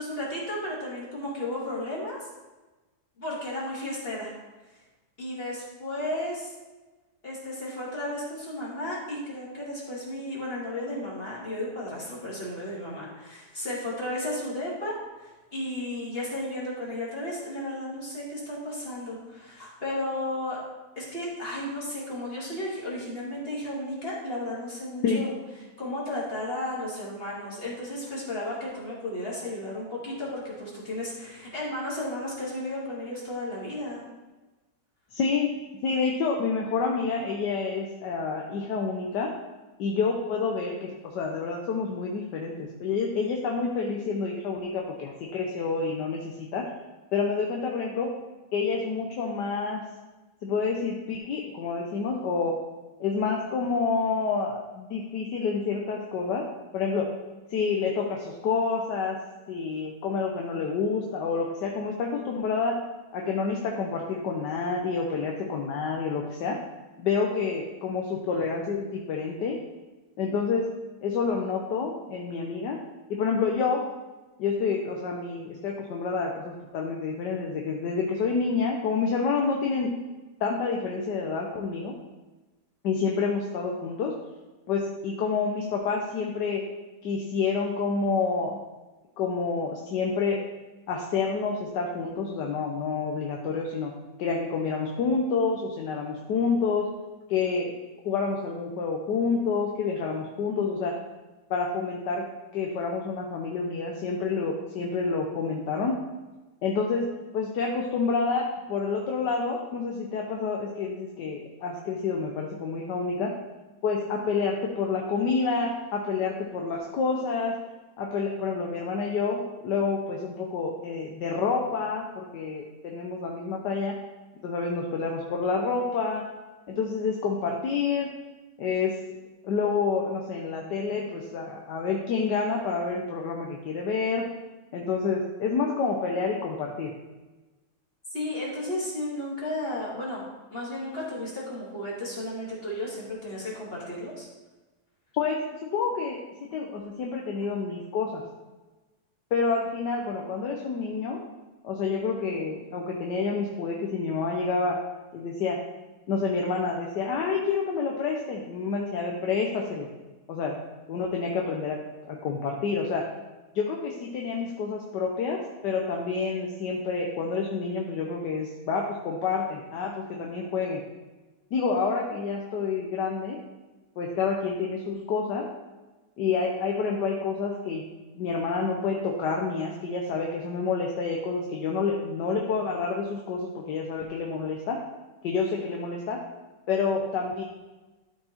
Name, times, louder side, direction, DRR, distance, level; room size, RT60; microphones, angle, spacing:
voice 1, 0.0-2.3 3.2-4.3 5.2-6.5 7.2-20.6 21.0-25.3 25.8-34.0 138.1-140.2 140.5-144.3, left 1 dB, 35° left, -6 dB, 2.6 m, -34 dB
voice 2, 35.1-35.5 35.8-39.3 39.8-46.6 47.1-48.1 48.5-49.8 50.4-52.5 53.0-56.4 56.7-57.1 57.5-59.2 59.5-62.7 63.1-66.6 67.0-69.6 70.2-70.7 71.0-72.8 73.1-73.8 74.4-79.9 80.4-81.9 82.8-84.1 84.7-86.6 87.0-88.5 89.2-90.4 90.9-93.9 94.2-96.9 97.3-97.7 98.0-100.9 101.5-102.2 102.5-105.9 106.6-107.1 107.3-113.3 113.8-117.5 118.0-123.9 124.4-126.2 126.7-128.1 128.6-128.9 129.4-134.2 134.7-136.9 145.1-145.4 145.7-146.2 146.5-148.2 149.3-151.2 151.6-154.8 155.1-155.6 156.1-159.9 160.3-160.6 160.9-161.8 162.1-163.0 163.5-170.8 171.5-173.4 174.0-175.4 176.2-177.8 178.2-184.8 185.2-186.2 186.7-187.4, left 5 dB, 80° left, 0 dB, 1.5 m, -28 dB
12.5 x 4.7 x 4.3 m, 1.2 s
omnidirectional pair, 1.8 m